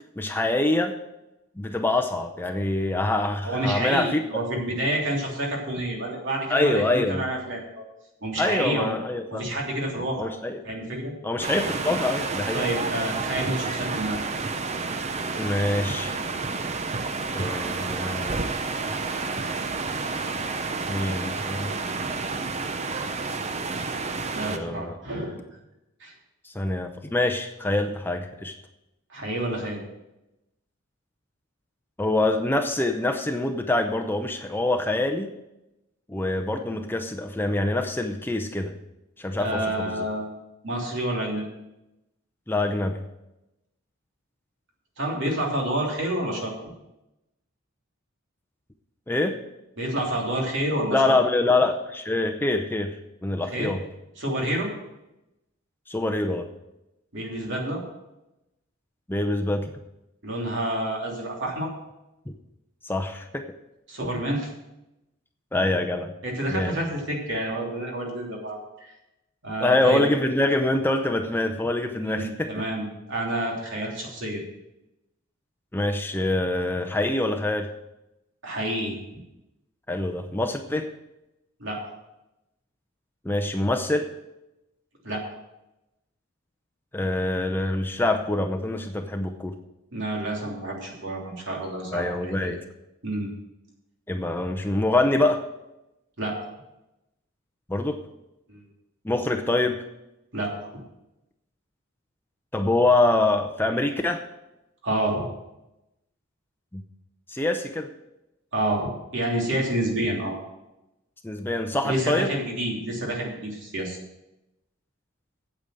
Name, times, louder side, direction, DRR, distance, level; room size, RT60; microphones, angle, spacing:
voice 1, 0.2-1.0 1.6-4.2 4.6-4.7 6.5-7.2 8.4-9.4 10.2-10.6 11.2-12.7 15.4-16.2 17.3-18.4 20.9-21.8 24.5-25.0 26.4-28.5 32.0-35.3 36.1-38.7 39.2-39.9 42.5-43.0 49.1-49.4 50.9-52.9 53.2-53.8 55.9-56.5 59.1-59.7 62.8-63.5 65.5-66.1 66.5-66.8 69.6-72.5 75.7-77.7 79.9-80.9 83.2-84.1 86.9-89.5 91.9-92.6 94.1-95.4 97.7-98.0 99.0-99.8 102.5-104.2 106.7-106.8 107.3-107.9 111.2-112.3, left 2 dB, 10° left, 5 dB, 0.6 m, -25 dB
voice 2, 3.4-7.8 8.2-8.9 9.3-10.3 10.6-11.1 12.5-14.2 24.3-25.4 26.0-26.1 29.1-29.8 39.4-40.3 40.6-41.4 45.0-46.7 49.8-51.2 53.5-53.7 54.2-54.7 57.1-57.8 60.2-61.7 63.9-64.5 66.2-68.9 69.4-70.0 72.0-74.4 78.4-79.0 81.6-81.8 85.0-85.2 89.9-92.5 93.0-93.3 96.2-96.4 98.5-98.6 100.3-100.5 104.8-105.2 108.5-110.4 111.8-114.0, right 1 dB, 60° right, -1 dB, 3.2 m, -28 dB
sound 1, 11.4-24.6, right 4 dB, 35° right, 0.7 m, -30 dB
8.7 x 8.2 x 7.7 m, 0.93 s
head